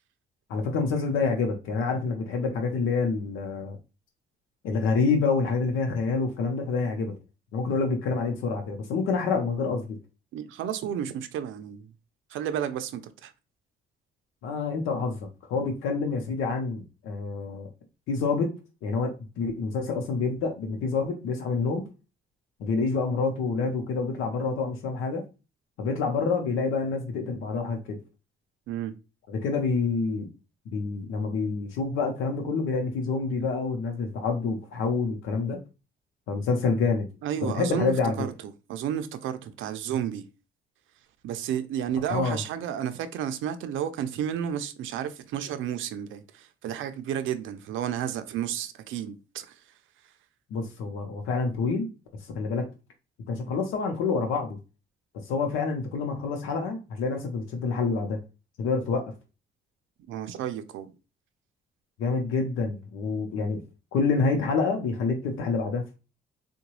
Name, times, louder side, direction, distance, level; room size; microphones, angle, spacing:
voice 1, 0.5-3.8 4.6-7.1 7.5-10.0 14.4-15.2 15.5-17.7 18.1-18.5 18.8-21.8 22.6-25.2 25.8-28.0 29.3-30.3 30.7-35.6 36.3-37.1 37.4-38.3 42.1-42.4 50.5-51.9 52.3-52.6 53.3-54.6 55.3-58.2 58.6-59.0 62.0-63.6 63.9-65.8, left 4 dB, 90° left, 0.7 m, -27 dB
voice 2, 10.3-11.8 12.3-13.3 28.7-28.9 37.2-38.3 38.7-40.2 41.2-46.2 46.6-49.5 60.1-60.9, right 9 dB, 80° right, 0.5 m, -31 dB
3.7 x 2.2 x 3.0 m
cardioid pair, 90°, 20 cm